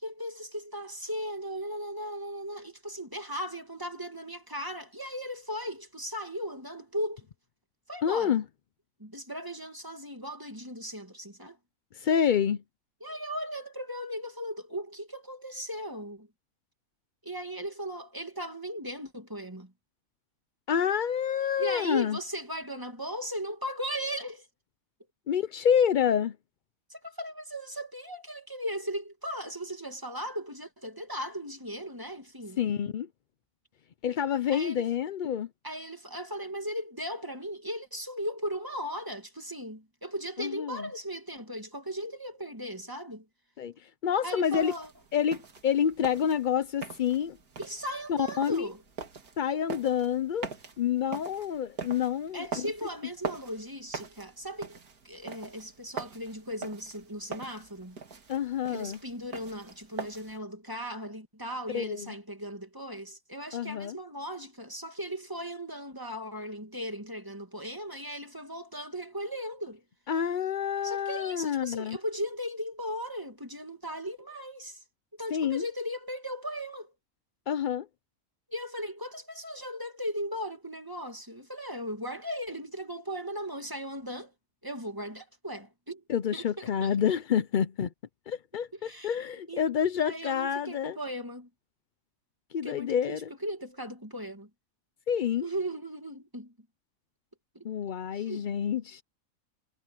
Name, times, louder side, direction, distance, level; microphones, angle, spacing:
voice 1, 0.0-7.3 7.9-8.4 9.0-11.6 13.0-16.3 17.2-19.7 21.6-24.5 26.9-32.6 34.5-34.8 35.6-43.2 44.2-44.9 47.6-48.8 52.3-54.8 55.0-58.0 58.7-69.8 70.8-74.8 75.2-76.9 78.5-84.3 84.6-86.0 86.3-87.0 88.8-89.2 89.5-89.6 90.1-91.5 92.6-94.5 95.4-96.5 97.5-97.7 98.1-98.4, equal, 15° right, 2.4 m, -37 dB
voice 2, 8.0-8.4 11.9-12.6 20.7-22.2 25.3-26.4 32.6-33.1 34.0-35.5 40.4-40.9 43.6-44.7 45.1-47.4 48.1-48.7 49.4-50.5 50.8-52.7 58.3-59.0 61.7-62.1 63.5-64.0 70.1-72.0 75.3-75.6 77.5-77.9 86.1-87.9 88.3-91.0 92.5-93.3 95.1-95.5 97.6-99.0, left 8 dB, 65° left, 0.5 m, -28 dB
sound 1, 44.4-60.4, right 5 dB, 85° right, 2.5 m, -43 dB
omnidirectional pair, 1.5 m